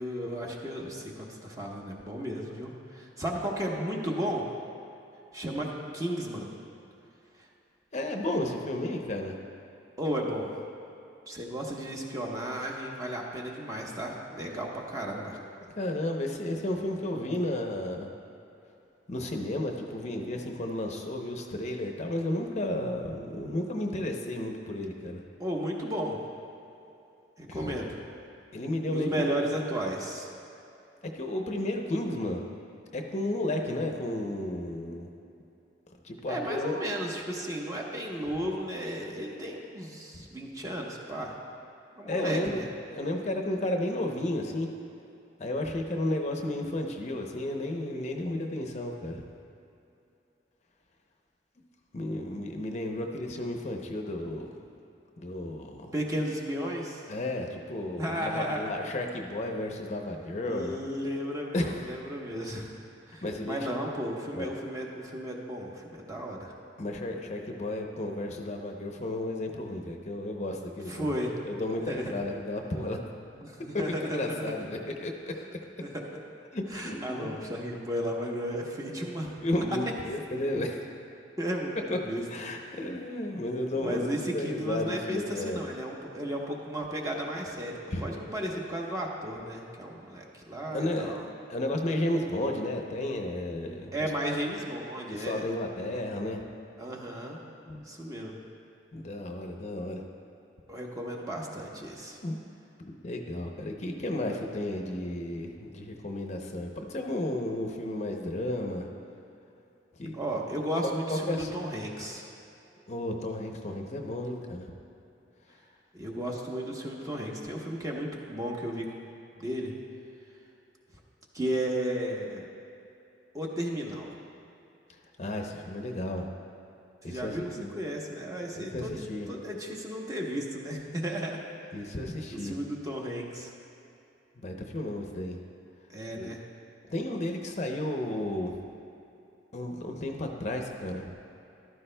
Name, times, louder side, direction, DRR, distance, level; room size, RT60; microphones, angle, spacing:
voice 1, 0.0-4.4 5.3-6.5 7.4-7.5 10.0-10.5 11.3-15.4 25.4-26.2 27.4-28.0 28.9-30.3 36.3-41.3 42.0-42.7 55.9-57.1 58.0-58.8 60.4-66.5 70.9-71.3 71.8-72.2 73.4-74.6 75.8-76.2 76.7-79.4 81.4-82.2 82.6-82.8 83.8-87.7 88.0-91.3 93.9-95.5 96.8-97.4 97.8-98.4 100.7-102.2 110.1-112.3 115.9-118.9 119.4-119.7 121.3-122.4 123.3-124.1 127.1-131.4 132.3-133.5 135.9-136.4, equal, 20° right, -1 dB, 1.0 m, -34 dB
voice 2, 7.9-9.4 15.8-18.1 19.1-25.2 27.5-27.7 28.5-29.5 31.1-32.5 32.9-35.1 36.0-36.8 40.1-40.2 42.1-42.6 43.0-44.7 45.4-49.2 51.9-54.5 55.2-55.9 57.1-60.8 61.5-61.8 63.2-63.6 64.4-64.5 66.8-71.1 71.5-73.0 73.7-75.1 76.5-77.3 79.4-80.8 81.9-82.0 82.3-85.6 87.9-88.0 90.7-91.1 91.5-94.1 95.1-96.4 97.7-97.9 98.9-100.0 102.2-102.4 102.8-108.9 110.0-110.2 111.1-111.5 112.9-114.7 125.2-126.3 127.0-127.7 128.5-129.3 131.7-132.5 134.4-135.4 136.1-136.3 136.9-138.5 139.5-141.1, left 1 dB, 40° left, 2 dB, 0.7 m, -33 dB
14.0 x 12.0 x 2.2 m, 2.7 s
head